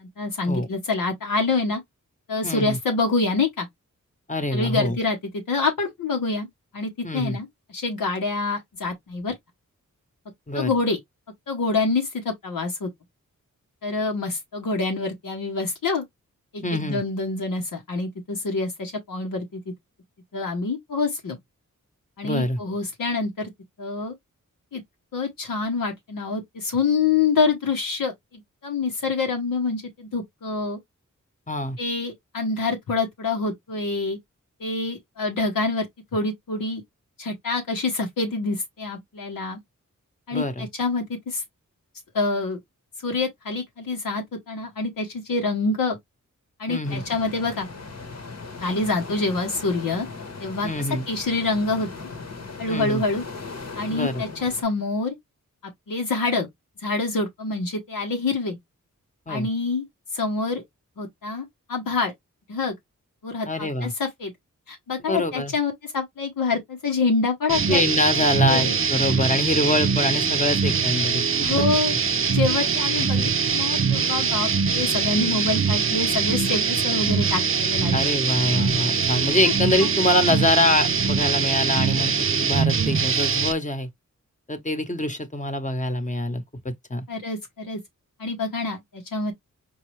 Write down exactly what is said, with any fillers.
आता हो. सांगितलं चला आता आलोय ना, तर हं, हं. सूर्यास्त बघूया नाही का. अरे सगळी वाह! हो. गर्दी राहते तिथं, आपण पण बघूया आणि तिथे हं, आहे हं. ना, असे गाड्या जात नाही बरं का. फक्त बरं. घोडे, फक्त घोड्यांनीच तिथं प्रवास होतो. तर अ, मस्त घोड्यांवरती आम्ही बसलो. हं, एक-एक, हं. दोन-दोन जण असं आणि तिथं सूर्यास्ताच्या पॉइंटवरती तिथं तिथं आम्ही पोहोचलो. आणि बरं. पोहोचल्यानंतर तिथं इतकं छान वाटलं ना हो, ते सुंदर दृश्य एकदम निसर्गरम्य म्हणजे ते धुकं, हां. ते अंधार थोडा-थोडा होतोय, ते अ, ढगांवरती थोडी-थोडी छटाक अशी सफेदी दिसते आपल्याला आणि बरं. त्याच्यामध्ये ते स स- अ, सूर्य खाली-खाली जात होता ना आणि त्याचे जे रंग आणि हं, हं. त्याच्यामध्ये बघा, खाली जातो जेव्हा सूर्य, तेव्हा हं, कसा हं. केशरी रंग होतो हं, हळू-हळू, हं. हळू आणि बरं. त्याच्यासमोर आपले झाडं, झाडं-झुडपं म्हणजे ते आले हिरवे हो. आणि समोर होता आभाळ, ढग, तो राहतो अरे आपला वाह! सफेद. बघा ना बरोबर. त्याच्यामध्येच आपला एक भारताचा झेंडा पण होता झेंडा झालाय. तिथे. बरोबर आणि हिरवळ पण आणि सगळंच एकंदरीत खूपच हो. छान. जेव्हा ते आम्ही बघितलं ना, तेव्हा बापरे! सगळ्यांनी मोबाईल काढले, सगळे स्टेटसवर वगैरे टाकायला अरे लागले. वाह, वाह, वाह! छान. म्हणजे खूप, एकंदरीत खूप तुम्हाला नजारा बघायला मिळाला आणि म्हणतात की भारत देशाचा ध्वज आहे. तर ते देखील दृश्य तुम्हाला बघायला मिळालं. खूपच छान. खरंच, खरंच. आणि बघा ना, त्याच्यामध्ये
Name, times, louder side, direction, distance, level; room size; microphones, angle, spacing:
voice 1, 0.0-1.8 2.3-3.7 4.5-5.2 5.5-6.5 6.7-9.3 10.5-11.0 11.5-12.9 13.8-16.0 16.5-19.6 20.3-21.4 22.2-23.5 23.8-24.1 24.7-24.8 25.1-30.8 31.8-34.2 34.6-35.9 36.1-36.8 37.2-39.6 40.3-41.4 42.1-42.6 43.0-46.0 46.6-47.7 48.6-50.1 50.4-52.1 52.6-53.2 53.8-55.1 55.6-56.5 56.8-58.6 59.3-59.8 60.1-60.6 61.0-62.1 62.5-62.7 63.2-64.3 64.7-67.8 68.5-68.8 71.4-71.9 72.3-78.1 79.8-79.9 80.2-80.4 87.1-87.8 88.2-89.3, left 3 dB, 85° left, 1.1 m, -26 dB
voice 2, 2.4-2.8 4.3-5.0 7.0-7.4 10.5-10.7 16.6-17.0 22.2-22.6 31.5-31.8 40.3-40.7 46.7-47.0 50.6-51.0 52.7-53.0 53.9-54.2 59.3-59.5 63.4-63.9 65.1-65.5 67.7-71.2 73.0-73.3 77.9-83.9 84.5-87.0, left 1 dB, 25° left, 1.0 m, -25 dB
sound 1, 46.8-54.6, left 4 dB, 55° left, 1.0 m, -38 dB
sound 2, 67.5-83.5, right 6 dB, 40° right, 0.6 m, -23 dB
4.6 x 2.3 x 3.1 m
wide cardioid pair, 65°, 32 cm